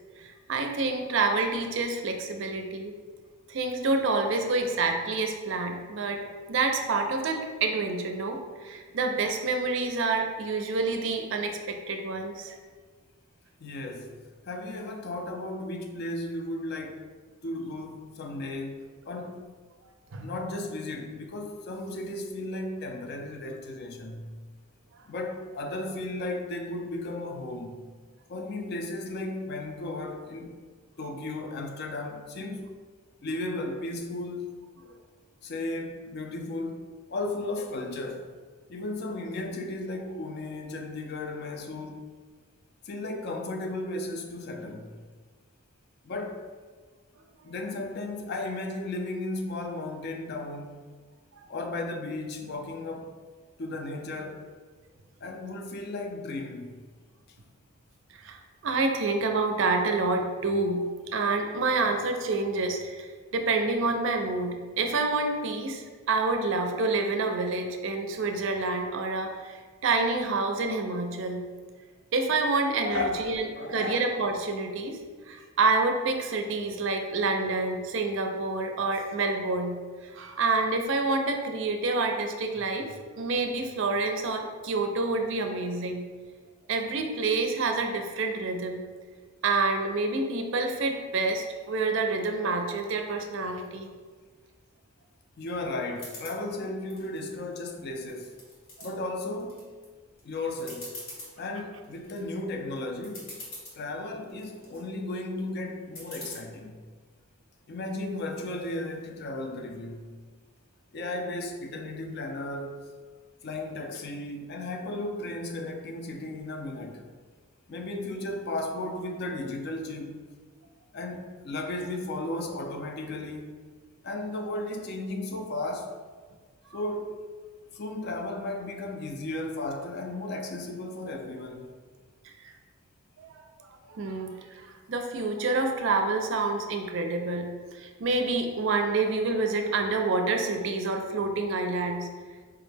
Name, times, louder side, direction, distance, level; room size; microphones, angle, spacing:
voice 1, 0.2-2.9 3.5-12.5 20.1-20.3 58.1-60.8 61.1-71.4 72.1-75.0 75.3-79.8 80.0-86.0 86.7-88.8 89.4-93.9 132.2-132.5 133.2-133.3 133.7-142.1, right 3 dB, 60° right, 0.4 m, -28 dB
voice 2, 13.6-14.2 14.5-17.1 17.4-19.4 20.2-24.4 25.1-27.8 28.3-30.6 31.0-32.7 33.2-34.5 35.4-38.3 38.7-42.0 42.8-45.0 46.0-46.5 47.4-50.8 51.5-53.1 53.6-54.4 55.2-56.8 72.8-74.1 95.4-98.3 98.8-99.6 100.2-100.9 101.4-103.3 103.8-106.8 107.7-110.1 110.9-112.8 113.4-117.0 117.7-120.1 120.9-123.5 124.0-125.9 126.7-127.2 127.7-131.7, left 2 dB, 50° left, 0.4 m, -35 dB
sound 1, 95.9-96.4 96.9-97.7 98.1-98.9 99.4-99.8 100.2-100.3 100.6-101.3 101.8-102.2 102.8-102.9 103.0-103.8 104.3-104.8 105.9-106.4, left 1 dB, 75° left, 1.1 m, -43 dB
4.6 x 2.1 x 3.2 m
head